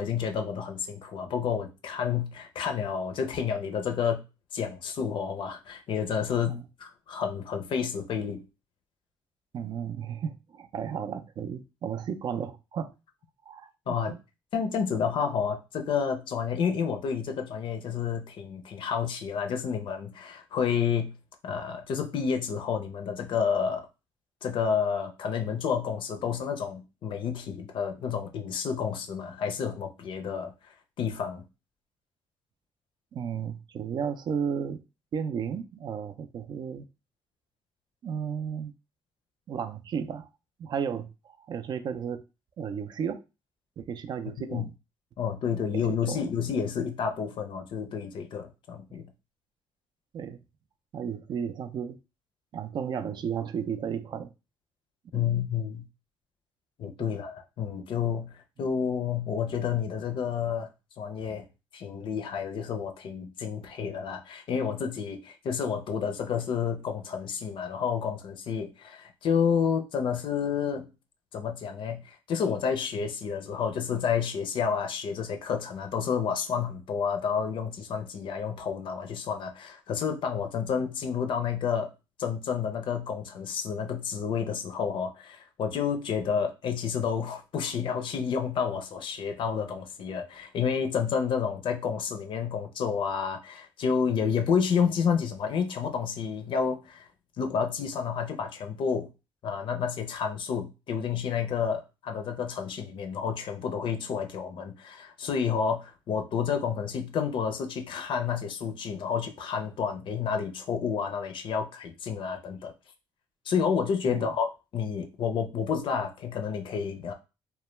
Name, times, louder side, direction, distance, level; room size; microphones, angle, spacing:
voice 1, 0.0-4.2 4.5-8.4 13.9-14.1 14.5-21.2 21.4-23.8 24.4-30.5 31.0-31.5 44.4-44.7 45.2-49.1 55.1-55.9 56.8-58.3 58.6-60.7 61.0-61.4 61.7-70.9 71.3-81.9 82.2-97.1 97.4-99.1 99.4-112.7 113.5-114.5 114.7-117.1, left 7 dB, 60° left, 0.5 m, -30 dB
voice 2, 9.5-12.9 13.5-14.2 33.1-34.8 35.1-36.9 38.0-38.7 39.5-40.3 40.6-42.2 42.6-43.2 43.8-44.6 45.7-45.8 46.1-46.2 50.1-50.4 50.9-52.0 52.5-54.3 55.1-55.3 57.0-57.1 114.0-114.3, right 7 dB, 50° right, 0.4 m, -34 dB
2.2 x 2.1 x 3.0 m
cardioid pair, 90°, 9 cm